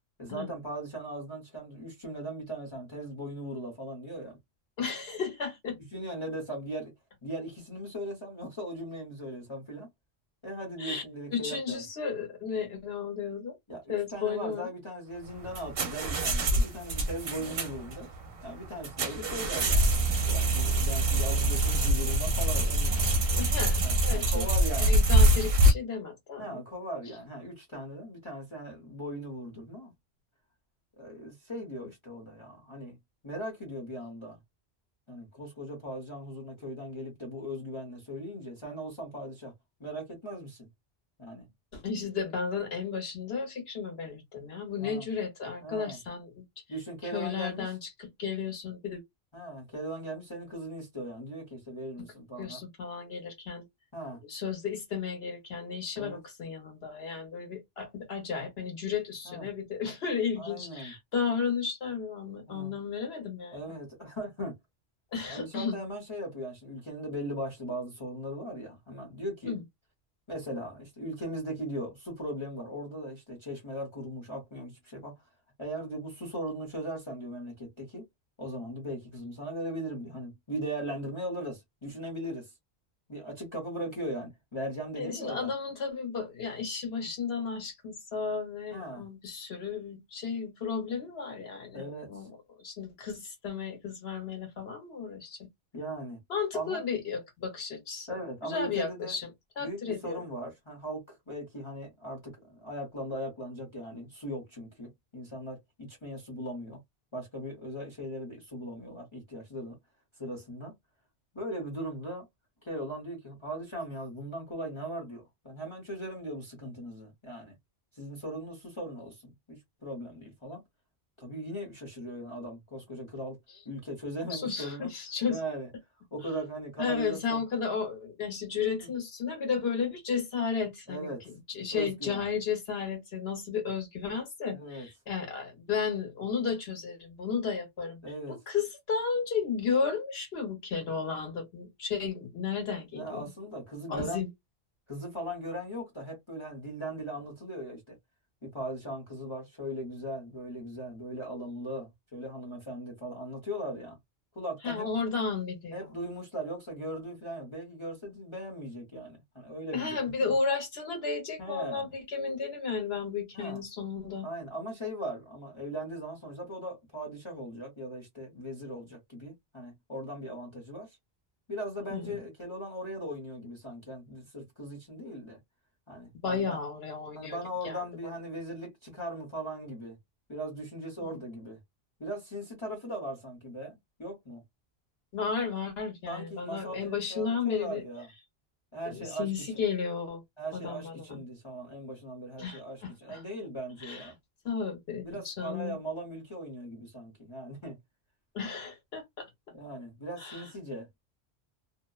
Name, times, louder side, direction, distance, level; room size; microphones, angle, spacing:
voice 1, 0.2-4.4 5.9-6.9 7.2-9.9 10.4-11.8 13.7-18.1 18.4-23.4 23.8-25.0 26.4-29.9 31.0-33.0 33.2-34.4 35.1-39.5 39.8-40.7 41.2-41.4 41.9-42.1 44.8-45.1 45.6-46.0 46.7-47.7 49.3-52.6 53.9-54.2 55.9-56.2 59.2-59.5 60.4-60.9 62.5-62.7 63.5-64.5 65.3-69.5 70.3-75.1 75.6-78.0 78.4-82.5 83.1-85.5 87.0-87.1 88.7-89.0 91.7-92.1 95.7-96.2 96.5-96.8 98.1-99.2 99.6-106.8 107.1-109.8 110.2-110.7 111.3-112.3 112.6-117.5 118.0-120.6 121.2-123.4 123.6-124.9 125.3-125.7 126.1-127.4 128.8-128.9 130.9-131.2 131.7-132.2 134.5-134.9 138.0-138.4 142.9-144.2 144.9-148.0 148.4-154.0 154.3-154.9 155.7-160.3 161.4-161.9 163.3-163.6 164.2-170.9 171.5-175.4 175.9-176.6 177.1-180.0 180.3-181.6 182.0-184.4 186.1-188.1 188.7-189.6 190.4-194.2 195.0-197.8 199.5-200.9, right 1 dB, 30° left, 1.0 m, -39 dB
voice 2, 4.8-5.8 10.8-11.0 11.3-13.5 13.9-14.7 23.4-24.4 24.8-26.6 41.7-46.4 47.0-49.0 52.0-52.1 52.4-53.6 54.3-63.6 65.1-65.8 69.4-69.6 85.0-91.8 92.1-95.5 96.3-99.3 99.6-100.2 124.3-125.4 126.8-131.1 131.5-138.0 138.3-143.2 143.9-144.3 154.6-155.9 159.7-164.3 171.9-172.2 176.2-177.4 177.6-177.8 181.0-181.1 185.1-187.8 188.9-190.2 190.5-191.2 192.4-193.2 193.8-194.1 194.4-195.8 198.3-199.3 200.2-200.5, left 6 dB, 70° left, 1.3 m, -33 dB
sound 1, 15.3-25.7, right 1 dB, 65° right, 1.0 m, -25 dB
2.7 x 2.1 x 2.3 m
omnidirectional pair, 1.1 m